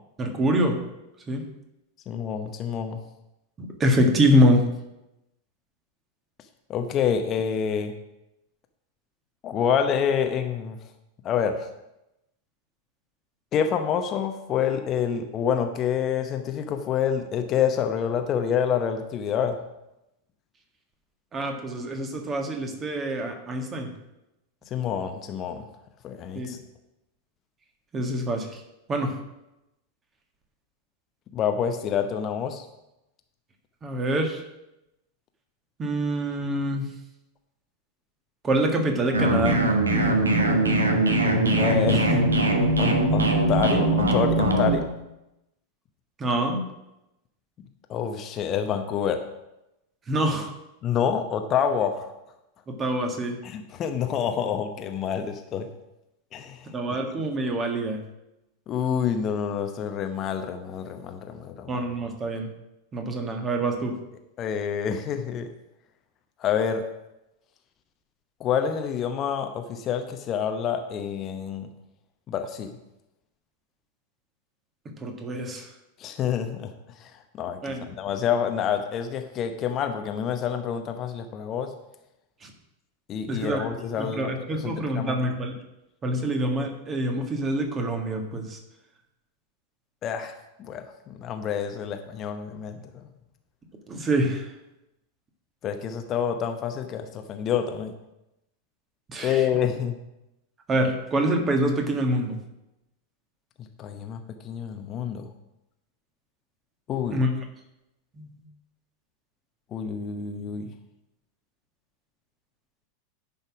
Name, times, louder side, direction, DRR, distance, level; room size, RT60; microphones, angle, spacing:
voice 1, 0.2-0.8 1.3-1.5 3.6-4.6 21.3-23.9 26.3-26.6 27.9-28.6 28.9-29.1 33.8-34.4 35.8-36.9 38.4-39.6 46.2-46.6 50.1-50.5 52.7-53.4 56.7-58.0 61.7-62.5 62.9-64.0 74.9-75.7 77.6-77.9 82.4-82.5 83.3-83.7 84.0-85.6 86.0-88.6 93.9-94.5 99.1-99.5 100.7-102.4 107.1-107.3 108.2-108.4, right 1 dB, 20° right, 3 dB, 1.7 m, -25 dB
voice 2, 2.1-3.0 6.7-7.9 9.4-10.8 11.2-11.7 13.5-19.6 24.7-25.6 26.0-26.6 31.3-32.7 41.3-42.2 42.7-44.9 47.9-49.2 50.8-52.1 53.4-55.7 56.3-56.7 58.7-61.7 64.4-65.5 66.4-66.8 68.4-71.7 72.3-72.7 76.0-76.7 77.0-77.1 77.4-81.7 83.1-85.2 90.0-90.3 90.6-93.0 95.6-97.9 99.2-100.0 103.8-105.3 106.9-107.2 109.7-110.7, left 8 dB, 30° left, 6 dB, 0.8 m, -27 dB
sound 1, 39.1-44.8, right 1 dB, 70° right, 1.4 m, -21 dB
10.5 x 5.5 x 6.1 m, 0.92 s
figure-of-eight pair, 90°, 0 cm